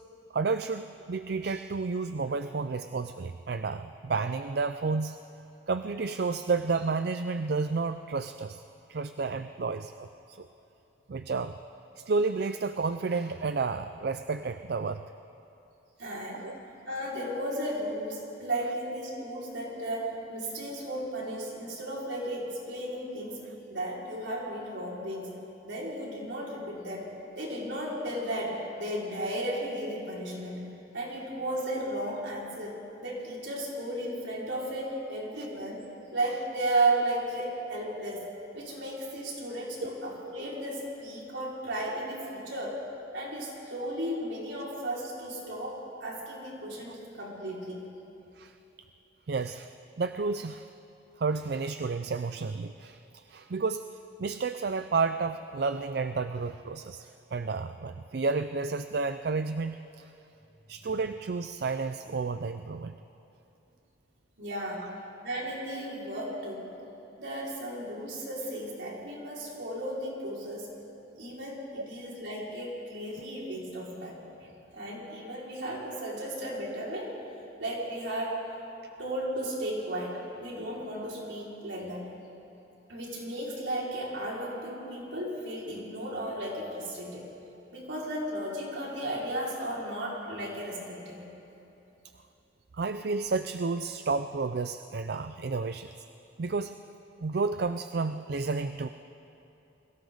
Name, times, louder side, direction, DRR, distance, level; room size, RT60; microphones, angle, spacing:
voice 1, 0.3-5.2 5.7-8.6 8.9-10.5 11.1-11.6 12.0-15.0 16.4-16.6 48.4-48.5 49.3-49.7 50.0-50.7 51.2-53.9 54.2-60.1 60.7-63.0 64.8-64.9 92.7-95.9 96.4-96.7 97.2-98.9, right 4 dB, 55° right, 10 dB, 0.4 m, -31 dB
voice 2, 16.0-16.6 16.8-23.4 23.7-25.3 25.6-35.8 36.1-38.3 38.5-42.8 43.1-47.8 64.4-64.9 65.2-66.7 67.1-70.7 71.2-77.1 77.6-78.5 79.0-82.1 82.9-87.3 87.7-91.2, right 1 dB, 80° right, -5 dB, 5.1 m, -34 dB
30.0 x 22.0 x 3.9 m, 3.0 s
head